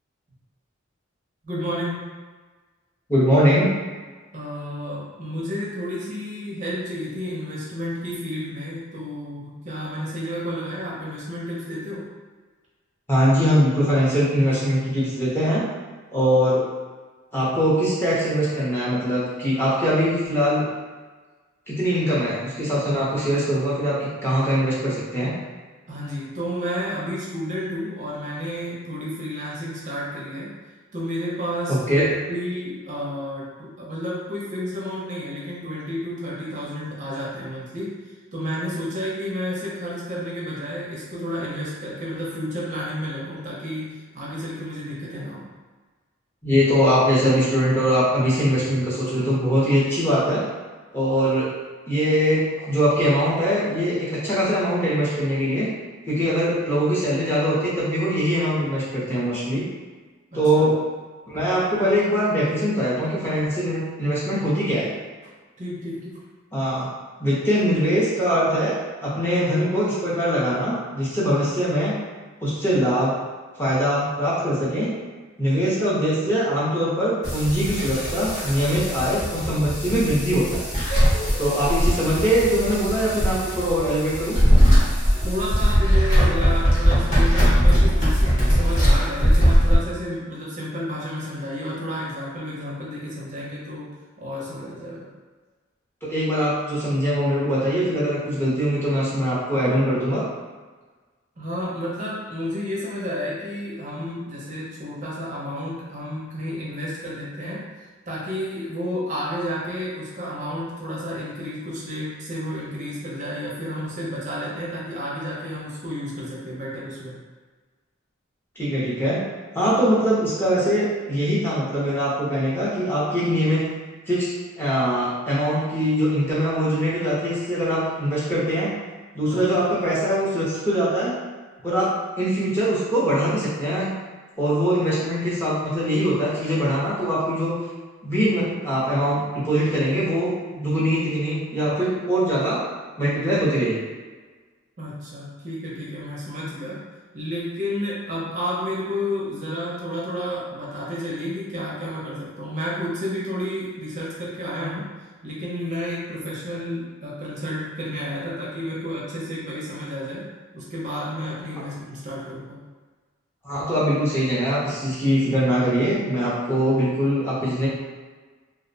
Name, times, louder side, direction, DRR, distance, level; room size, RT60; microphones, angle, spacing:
voice 1, 1.4-2.0 4.3-12.1 25.9-30.6 30.9-45.5 60.3-60.6 65.2-65.3 65.6-66.2 69.4-69.5 71.3-71.5 85.2-93.9 94.2-95.1 101.4-107.6 108.1-117.2 129.2-129.5 144.8-146.8 147.1-154.9 155.2-162.6, equal, 40° right, -5 dB, 0.5 m, -31 dB
voice 2, 3.1-3.7 13.1-15.6 16.1-16.6 17.3-20.7 21.7-25.3 31.7-32.0 46.4-50.4 50.9-51.5 51.9-55.7 56.1-59.6 60.3-60.8 61.3-64.9 66.5-66.9 67.2-68.8 69.0-72.0 72.4-73.1 73.6-74.9 75.4-80.7 81.4-84.4 96.0-100.2 118.6-119.2 119.5-123.7 124.1-124.3 124.6-128.7 129.1-131.2 131.6-134.0 134.4-137.6 138.0-142.6 143.0-143.8 163.4-167.7, equal, 10° left, -8 dB, 0.5 m, -22 dB
sound 1, 77.2-89.8, equal, 40° left, 0.8 m, -20 dB
2.4 x 2.0 x 2.6 m, 1.4 s
head